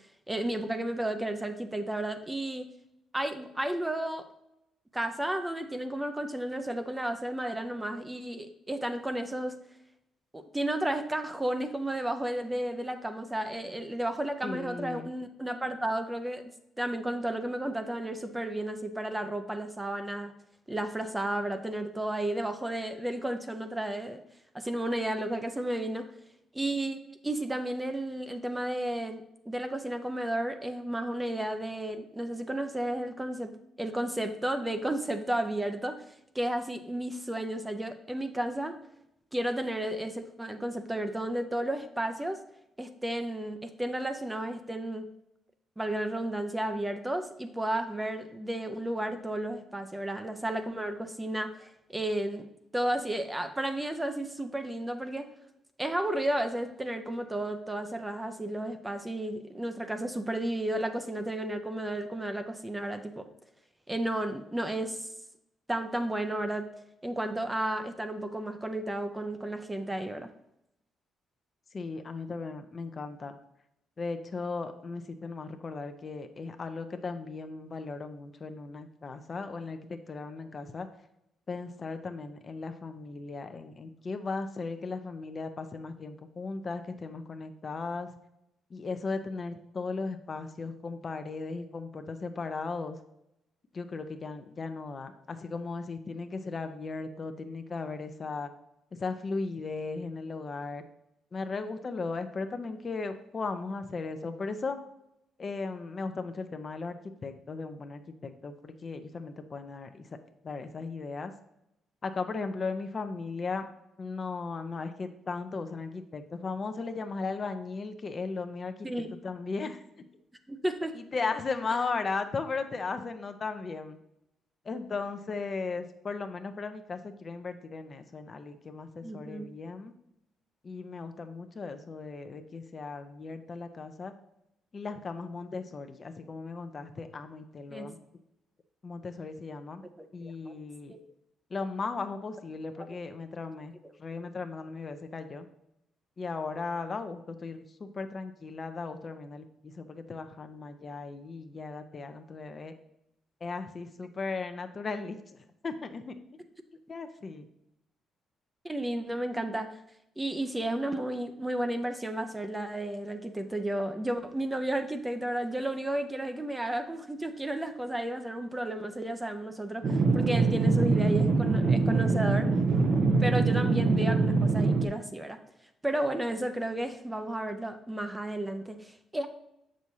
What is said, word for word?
en mi época que me pegó de querer ser arquitecta, ¿verdad? Y hay, hay luego casas donde tienen como el colchón en el suelo con la base de madera nomás y están con esos... Tiene otra vez cajones como debajo de, de, de la cama, o sea, el, el, debajo de la cama mm. es otra vez un, un apartado, creo que también con todo lo que me contaste va a venir súper bien, así para la ropa, la sábana, la frazada, ¿verdad? Tener todo ahí debajo de, del colchón otra vez, haciendo una idea loca que se me vino. Y, y sí, también el, el tema de, de la cocina-comedor es más una idea de, no sé si conoces el, concep, el concepto de concepto abierto, que es así mi sueño, o sea, yo en mi casa... Quiero tener ese concepto abierto donde todos los espacios estén, estén relacionados, estén, valga la redundancia, abiertos y puedas ver de un lugar todos los espacios, ¿verdad? La sala, comedor, cocina, eh, todo así. Para mí eso es así súper lindo porque es aburrido a veces tener como todo, todas cerradas así los espacios y nuestra casa es súper dividida, la cocina tiene que venir al comedor, el comedor a la cocina, ¿verdad? Tipo, eh, no, no es... Tan, tan bueno, ¿verdad? En cuanto a estar un poco más conectado con, con la gente ahí, ¿verdad? Sí, a mí también me encanta. De hecho, me hiciste nomás recordar que es algo que también valoro mucho en una casa o en la arquitectura de una casa, pensar también en la familia, en, en qué va a hacer que la familia pase más tiempo juntas, que estén más conectadas. Y eso de tener todos los espacios con paredes y con puertas separados, yo creo que ya, ya no da. Así como decís, tiene que ser abierto, tiene que haber esa, esa fluidez en el hogar. Me re gusta luego, espero también que podamos hacer eso. Por eso eh, me gusta mucho el tema de los arquitectos, de un buen arquitecto, porque ellos también te pueden dar, dar esas ideas. Acá, por ejemplo, en mi familia, no, no es que tanto usan arquitectos. Famoso le llamas al albañil, que es lo mío arquitecto sí. también. Y te hace más barato, pero te hace no tan bien. Entonces, por lo menos para mi casa quiero invertir en eso, en alguien que me asesore uh-huh. bien. Y me gusta mucho eso de, de que sea abierta la casa. Y las camas Montessori, así como me contaste, amo y te lo es. Montessori se llama. Y lo más bajo posible, porque me traumé, re me traumé cuando mi bebé se cayó. Y ahora da gusto, estoy súper tranquila, da gusto dormir en el piso porque te bajan más allá y ya gatean con tu bebé. Es así, súper naturalista. Es así. Qué lindo, me encanta. Y, y sí, es una muy, muy buena inversión va a ser la del arquitecto. Yo, yo, mi novio es arquitecto, ¿verdad? Yo lo único que quiero es que me haga como yo quiero las cosas y va a ser un problema, eso ya sabemos nosotros, porque él tiene sus ideas y es, cono es conocedor. Pero yo también veo algunas cosas y quiero así, ¿verdad? Pero bueno, eso creo que vamos a verlo más adelante. Eh,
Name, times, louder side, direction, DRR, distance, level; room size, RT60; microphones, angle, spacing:
voice 1, 0.3-2.7 3.1-4.3 4.9-9.6 10.3-16.5 16.8-20.3 20.7-24.2 24.5-26.1 26.5-33.5 33.8-36.0 36.3-38.8 39.3-42.4 42.8-45.1 45.8-52.5 52.7-55.3 55.8-63.3 63.9-65.1 65.7-66.7 67.0-70.3 118.8-119.1 120.5-121.0 129.0-129.5 137.7-137.9 140.0-140.5 140.9-141.0 158.6-159.7 160.2-172.5 173.2-175.4 175.8-179.3, right 1 dB, 15° right, 8 dB, 0.6 m, -33 dB
voice 2, 14.4-15.1 71.7-73.3 74.0-80.9 81.5-88.1 88.7-93.0 93.7-98.5 99.0-100.8 101.3-104.8 105.4-107.0 107.2-110.1 110.4-111.3 112.0-113.7 114.0-118.7 119.2-119.8 120.9-124.0 124.6-129.9 130.6-134.1 134.7-138.0 138.8-139.8 140.1-140.9 141.5-143.7 144.0-145.5 146.2-152.7 153.4-156.1 156.9-157.5, left 4 dB, 40° left, 8 dB, 0.6 m, -36 dB
sound 1, 169.8-174.8, right 3 dB, 50° right, 0.7 m, -24 dB
7.0 x 6.2 x 2.7 m, 0.82 s
cardioid pair, 90°, 0 cm